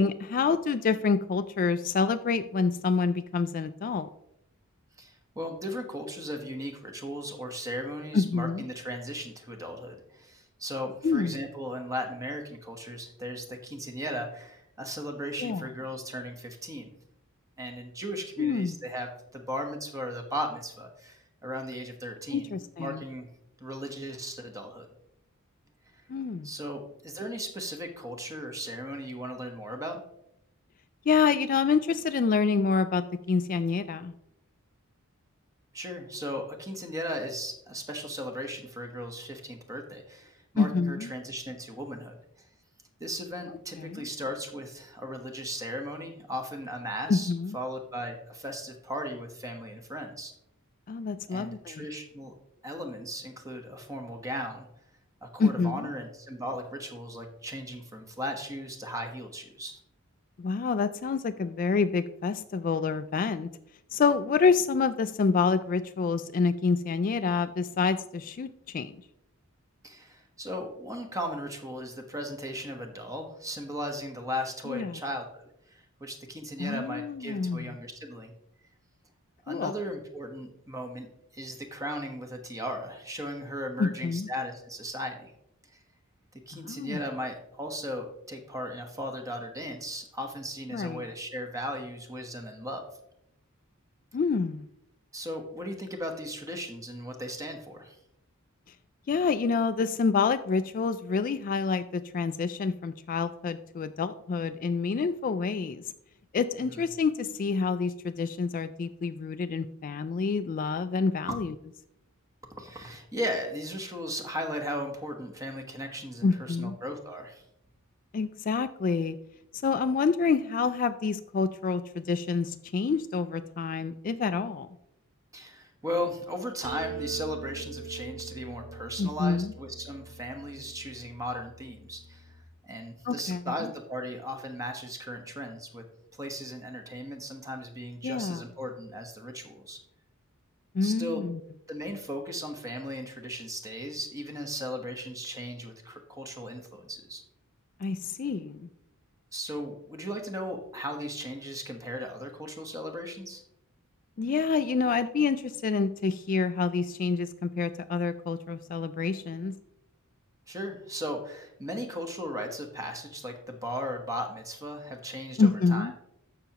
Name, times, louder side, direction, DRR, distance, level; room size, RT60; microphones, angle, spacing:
voice 1, 0.0-4.1 8.1-8.6 11.0-11.4 15.4-15.6 18.4-18.8 22.3-23.0 26.1-26.5 31.1-34.1 40.6-41.1 43.8-44.1 47.1-47.6 50.9-51.9 55.4-55.9 60.4-63.5 63.9-69.0 74.7-75.0 76.6-77.7 79.5-79.7 83.8-84.3 86.5-87.0 90.7-91.0 94.1-94.7 99.1-105.8 106.3-111.5 116.2-116.7 118.1-119.2 119.6-124.7 129.0-129.5 133.1-133.4 138.0-138.4 140.7-141.4 147.8-148.7 154.2-159.6 165.4-165.9, left 5 dB, 40° left, 11 dB, 0.3 m, -27 dB
voice 2, 5.0-16.9 17.6-22.5 22.8-23.3 23.6-24.9 26.4-30.0 35.7-42.2 43.0-50.3 51.3-52.3 52.6-54.7 55.2-59.8 69.8-78.3 79.5-81.1 81.3-85.3 86.5-92.8 95.1-98.0 106.6-106.9 111.2-111.4 112.6-117.4 125.3-132.4 132.6-135.8 136.1-139.8 140.8-141.2 141.7-147.2 149.3-153.4 160.5-165.9, equal, 15° right, 4 dB, 1.1 m, -37 dB
sound 1, 126.6-132.4, right 5 dB, 70° right, 1.9 m, -43 dB
14.0 x 5.8 x 2.9 m, 0.81 s
head